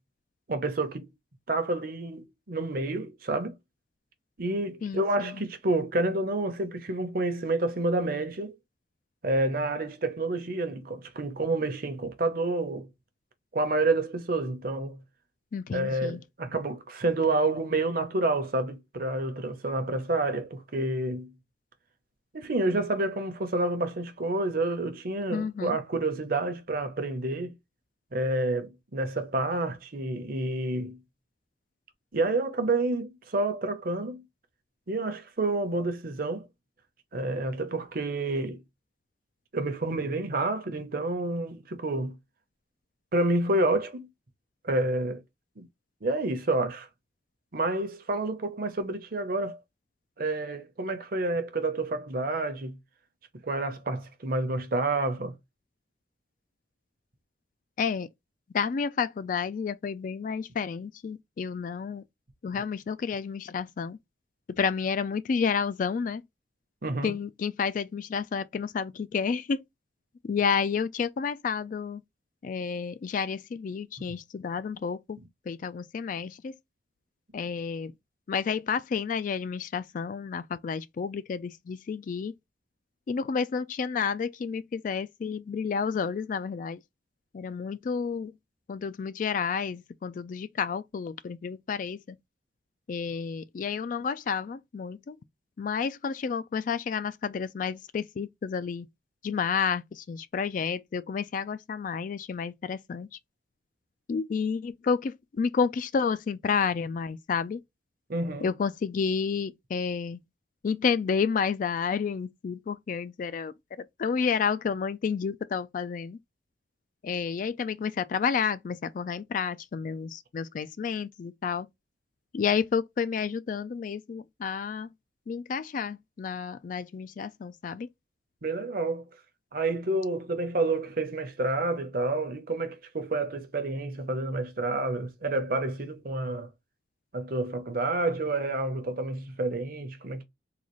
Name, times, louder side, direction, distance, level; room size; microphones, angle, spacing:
voice 1, 0.5-1.1 1.5-3.6 4.4-8.6 9.2-12.9 13.5-15.0 15.7-21.3 22.3-27.6 28.1-31.0 32.1-34.2 34.9-36.5 37.1-38.6 39.5-42.2 43.1-44.1 44.6-45.2 45.6-45.7 46.0-46.9 47.5-49.6 50.2-52.8 53.4-55.3 66.8-67.1 108.1-108.5 128.4-129.1 129.5-136.5 137.1-140.2, right 2 dB, 55° right, 0.8 m, -29 dB
voice 2, 4.8-5.4 15.5-16.2 25.3-25.8 57.8-58.1 58.5-62.0 62.4-64.0 64.5-66.2 67.0-69.6 70.2-72.0 72.4-75.2 75.5-76.5 77.3-77.9 78.3-82.3 83.1-86.8 87.3-88.3 88.7-92.2 92.9-95.2 95.6-98.9 99.2-103.1 104.1-107.6 108.4-110.2 110.6-116.2 117.0-121.7 122.3-124.9 125.3-127.9, left 6 dB, 45° left, 0.3 m, -30 dB
3.9 x 2.4 x 3.0 m
head